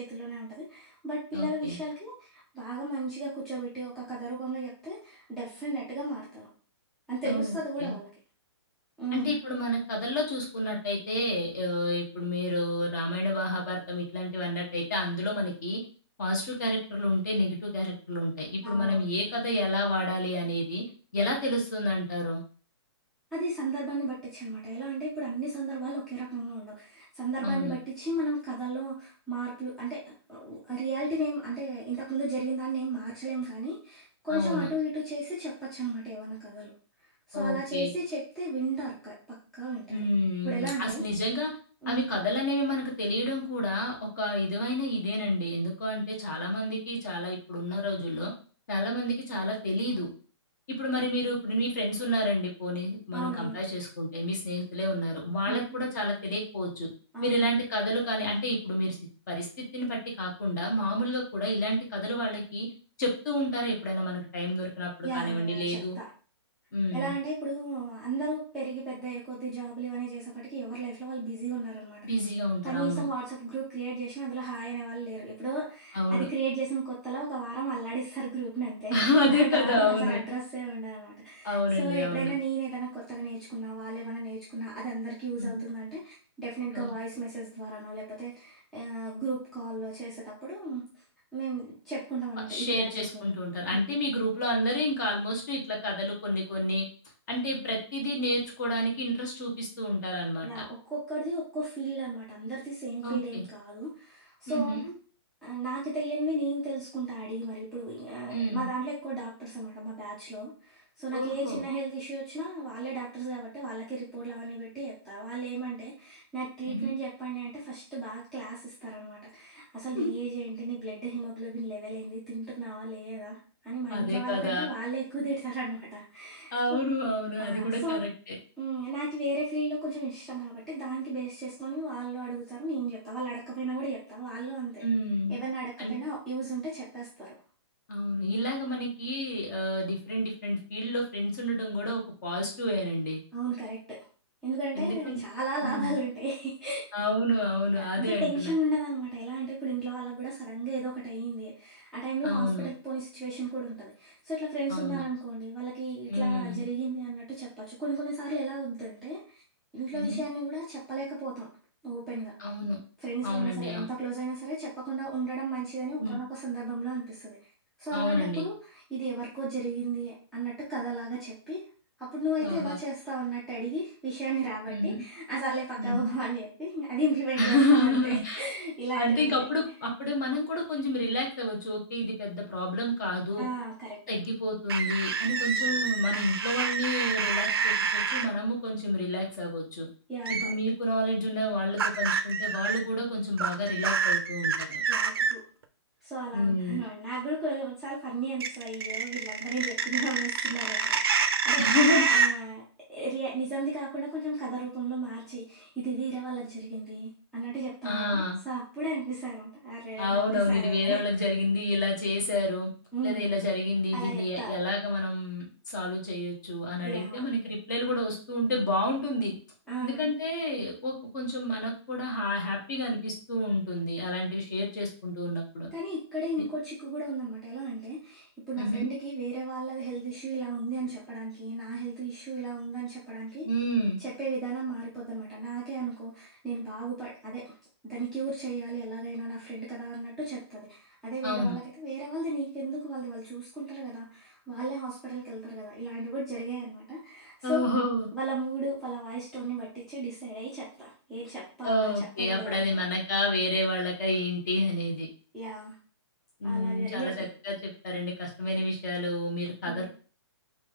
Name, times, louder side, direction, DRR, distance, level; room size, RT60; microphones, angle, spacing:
voice 1, 0.0-6.5 7.1-8.1 9.0-9.4 18.6-19.1 23.3-30.0 30.3-36.7 37.3-39.1 39.5-40.0 40.4-41.0 41.8-42.1 53.1-53.6 55.5-55.7 57.1-57.5 65.0-65.6 65.9-66.0 66.9-72.0 72.6-90.8 91.3-93.4 93.7-93.8 100.4-104.8 105.4-126.8 127.4-128.0 128.6-134.8 135.3-137.3 143.3-144.0 144.4-146.8 147.7-159.2 159.7-161.5 161.8-162.3 163.0-167.4 167.8-171.6 172.0-179.5 183.4-184.0 190.1-190.5 194.9-195.4 196.0-201.6 202.1-202.6 202.9-211.0 212.9-213.4 213.9-214.5 216.8-217.3 219.7-220.1 225.7-233.5 234.0-237.5 237.8-247.7 248.1-252.7 255.3-255.7 256.4-257.1 259.6-259.8, right 2 dB, ahead, -8 dB, 0.5 m, -34 dB
voice 2, 1.3-1.8 7.2-7.9 9.1-15.8 16.2-20.8 21.1-22.4 27.4-27.7 34.3-34.7 37.3-37.9 39.9-41.5 41.9-48.3 48.7-50.1 50.7-56.9 57.2-59.0 59.3-62.7 63.0-66.0 66.7-67.1 72.0-73.0 75.9-76.3 78.9-80.2 81.4-82.3 85.4-85.6 86.7-86.9 92.5-96.9 97.3-100.6 103.0-103.4 104.5-104.9 108.3-108.7 111.1-111.6 116.6-116.9 119.9-120.1 123.9-124.7 126.5-128.4 134.8-135.4 135.8-135.9 137.9-143.2 144.7-145.2 145.6-145.9 146.9-148.5 152.2-152.7 154.7-155.0 156.1-156.6 159.9-160.2 162.4-162.8 163.2-163.9 166.0-166.2 167.9-168.4 172.4-172.8 174.7-175.0 175.8-176.2 177.4-178.4 179.0-183.5 184.1-189.9 190.3-194.8 196.3-196.8 201.6-202.2 207.8-208.4 210.0-212.7 213.0-219.3 219.8-225.7 228.6-228.9 233.4-234.0 241.2-241.6 247.4-248.1 251.6-255.1 256.4-259.9, left 1 dB, 40° left, 0 dB, 1.4 m, -29 dB
sound 1, 184.7-188.3 190.3-190.5 191.8-192.8 193.4-195.3 198.4-202.3, right 5 dB, 55° right, 0.5 m, -27 dB
4.4 x 2.7 x 3.5 m, 0.40 s
hypercardioid pair, 175°, 15 cm